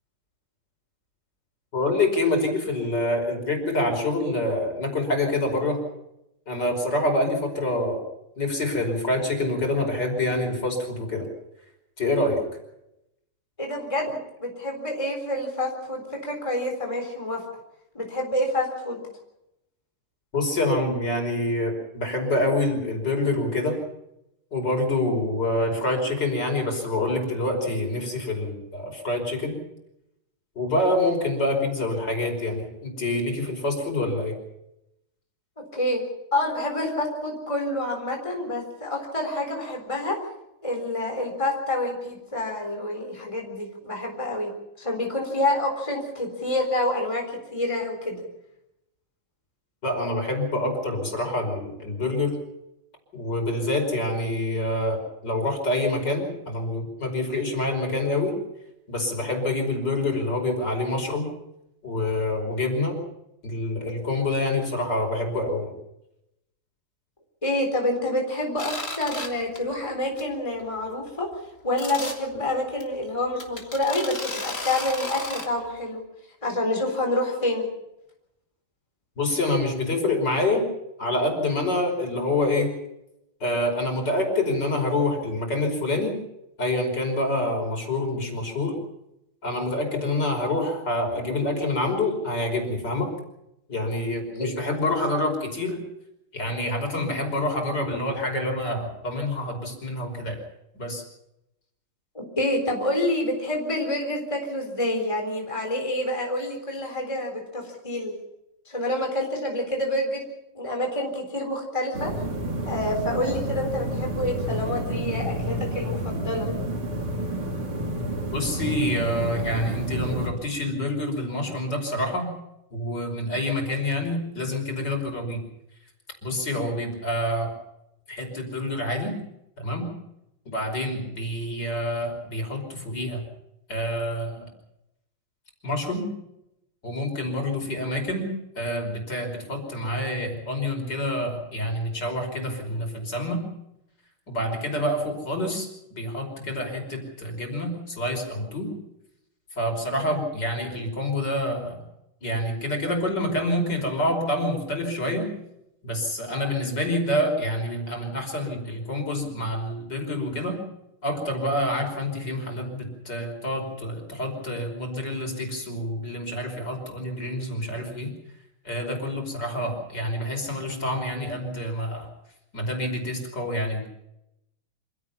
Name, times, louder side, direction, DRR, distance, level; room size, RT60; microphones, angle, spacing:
voice 1, 1.7-5.8 6.5-8.0 8.4-11.3 12.0-12.4 20.3-23.8 24.5-29.6 30.6-34.4 49.8-52.4 53.1-58.3 58.9-61.3 61.8-63.0 63.4-65.7 79.2-80.6 81.0-82.7 83.4-86.2 86.6-88.8 89.4-93.1 93.7-95.8 96.3-100.4 100.8-101.0 118.3-122.3 122.7-125.4 126.2-127.5 128.1-129.2 129.6-129.9 130.5-133.2 133.7-134.5 135.6-136.1 136.8-143.4 144.3-145.7 146.0-148.7 149.5-151.8 152.2-155.3 155.8-160.6 161.0-168.1 168.6-172.1 172.5-173.9, left 1 dB, 55° left, 3 dB, 5.9 m, -27 dB
voice 2, 13.6-17.4 17.9-19.1 35.7-36.0 36.3-40.2 40.6-44.5 44.8-48.2 67.4-71.3 71.6-76.0 76.4-77.7 94.4-94.5 102.1-108.1 108.7-110.2 110.5-112.1 112.7-116.5, left 1 dB, 15° left, 2 dB, 4.0 m, -27 dB
sound 1, 68.6-69.3 69.5-69.8 70.2-70.3 70.6-70.7 71.8-72.1 72.8-72.9 73.4-75.5, left 2 dB, 35° left, 3.6 m, -33 dB
sound 2, 111.9-120.3, right 1 dB, 75° right, 4.5 m, -29 dB
26.5 x 17.0 x 7.2 m, 0.85 s
omnidirectional pair, 2.3 m